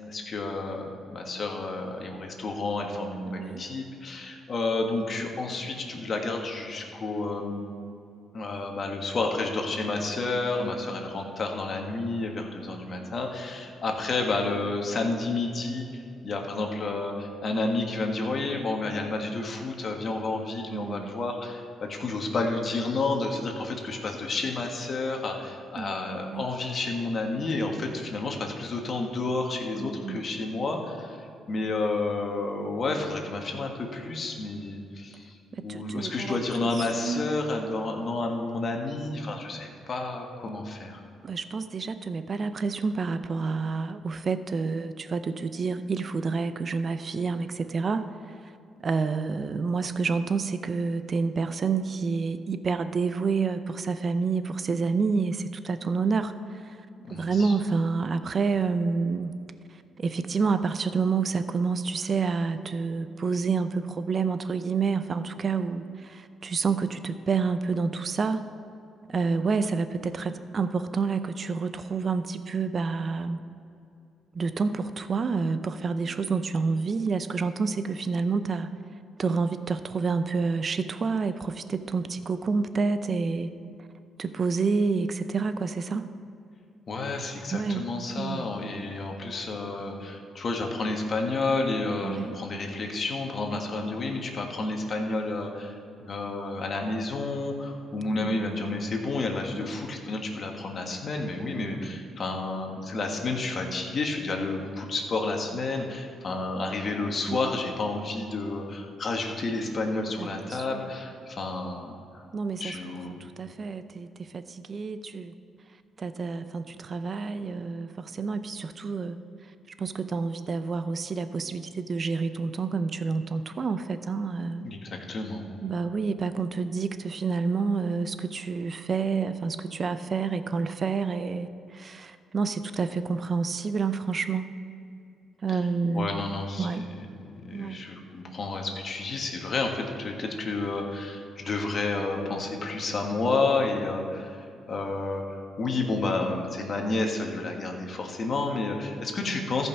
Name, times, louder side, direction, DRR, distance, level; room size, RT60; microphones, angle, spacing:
voice 1, 0.1-7.6 8.3-35.4 35.6-41.0 57.0-57.5 86.9-112.2 112.6-113.2 124.6-125.5 135.5-135.6 135.9-137.1 137.3-149.7, left 3 dB, 45° left, 2 dB, 1.6 m, -30 dB
voice 2, 3.3-3.6 20.7-21.1 25.8-26.5 29.8-30.2 35.5-36.7 36.9-37.2 41.2-48.1 48.8-56.3 56.6-56.8 57.1-59.3 59.7-68.4 69.1-73.4 74.3-78.7 79.2-83.5 84.2-86.1 87.5-87.9 88.2-88.5 92.0-92.3 98.2-98.8 101.5-102.0 107.0-107.6 110.2-110.8 112.3-112.8 113.1-115.3 116.0-119.2 119.8-124.6 125.6-134.5 135.4-136.8 137.5-137.8, right 4 dB, 45° right, 11 dB, 0.6 m, -29 dB
14.0 x 5.5 x 5.5 m, 2.5 s
cardioid pair, 90°, 0 cm